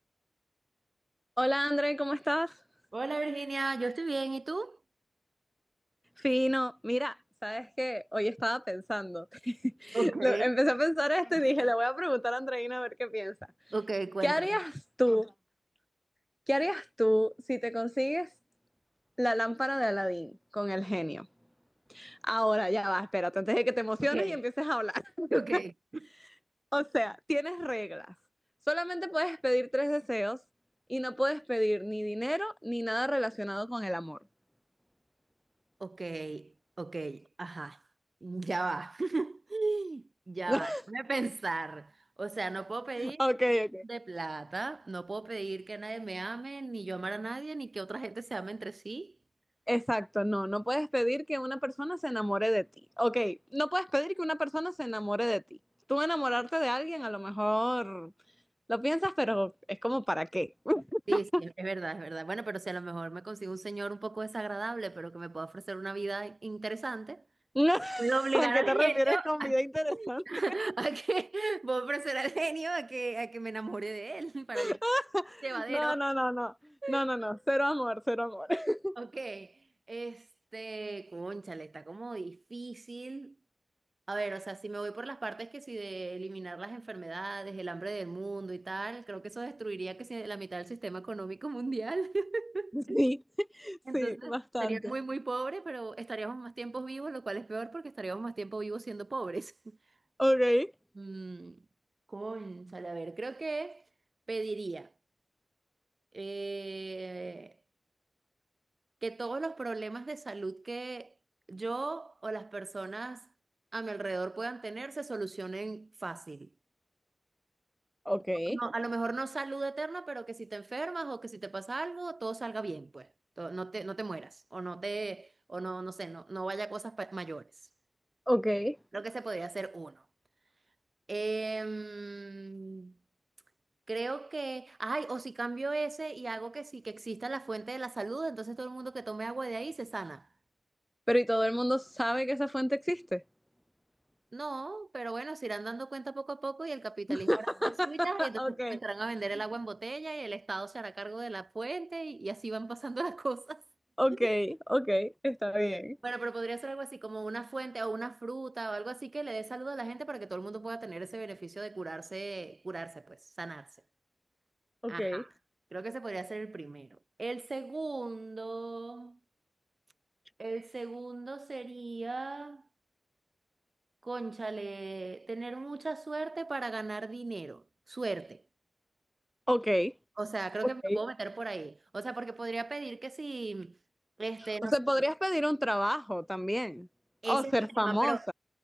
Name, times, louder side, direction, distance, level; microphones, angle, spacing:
voice 1, 1.4-2.6 6.2-7.2 7.4-13.3 14.2-14.7 15.0-15.3 16.5-18.3 19.2-21.3 21.9-25.6 26.7-28.1 28.7-30.4 30.9-34.2 40.5-40.8 43.0-43.8 49.7-52.7 53.0-55.4 55.9-58.1 58.7-61.4 67.6-68.1 68.3-70.4 74.5-76.5 76.9-79.0 92.7-94.9 100.2-100.7 118.1-118.6 128.3-128.8 141.1-143.2 147.1-148.8 154.0-156.0 164.8-165.2 179.5-179.9 180.8-181.0 184.7-186.9 187.3-188.3, equal, ahead, 0.4 m, -30 dB
voice 2, 2.9-4.8 9.9-10.5 13.7-14.5 24.0-24.4 25.3-25.7 35.8-37.8 38.2-41.9 42.2-43.2 43.9-49.1 61.1-67.2 68.0-69.5 69.9-74.7 75.4-76.0 76.8-77.0 79.0-79.6 79.9-80.3 80.5-83.4 84.1-93.0 93.9-99.5 101.0-101.6 102.1-103.8 104.3-104.9 106.1-107.5 109.0-111.1 111.5-113.3 113.7-116.5 118.5-123.1 123.4-127.5 128.9-130.0 131.1-133.0 133.9-140.3 144.3-147.5 147.8-153.6 156.0-163.7 164.9-165.3 165.7-169.2 170.4-172.6 174.0-178.4 180.2-183.8 184.2-184.8 187.2-188.3, right 3 dB, 50° right, 1.9 m, -37 dB
wide cardioid pair, 65°, 0 cm